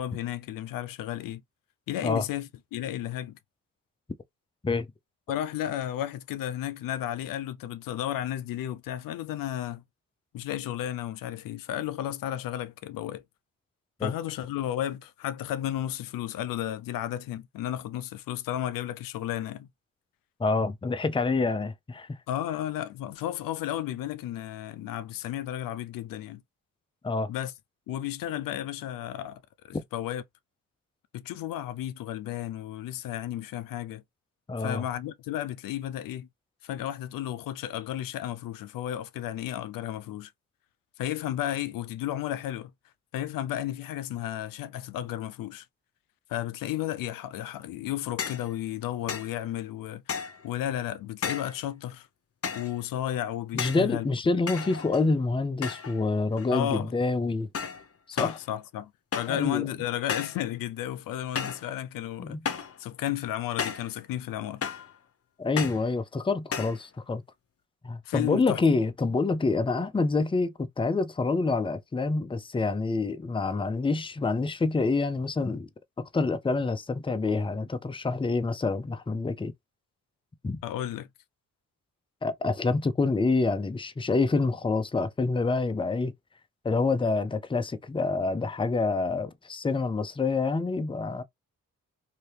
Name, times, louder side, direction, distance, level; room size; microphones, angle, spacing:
voice 1, 0.0-1.4 1.9-3.4 5.3-9.8 10.3-13.2 14.0-19.7 22.3-26.4 27.3-27.5 27.9-30.2 31.1-34.0 34.6-36.3 36.6-40.3 41.0-42.7 43.1-45.7 46.3-52.1 52.5-54.1 56.5-56.9 58.1-64.6 68.0-68.6 80.6-81.1, left 12 dB, 85° left, 0.5 m, -33 dB
voice 2, 20.4-22.1 27.0-27.3 34.5-34.8 53.5-57.5 58.1-58.3 59.3-59.6 62.2-62.4 65.4-67.2 67.8-75.7 76.1-79.5 80.4-80.6 82.2-86.1 86.6-91.2, left 3 dB, 15° left, 0.5 m, -27 dB
sound 1, 48.2-48.5 49.1-49.4 50.1-50.4 51.2-51.6 52.4-52.8 53.6-53.9 54.5-55.1 55.6-56.0 56.3-56.8 57.5-57.8 58.2-58.4 59.1-59.4 60.1-60.4 61.3-61.7 62.4-62.8 63.6-63.9 64.6-64.9 65.6-65.9 66.5-66.8, left 6 dB, 45° left, 0.8 m, -34 dB
2.8 x 2.7 x 3.2 m
cardioid pair, 70°, 33 cm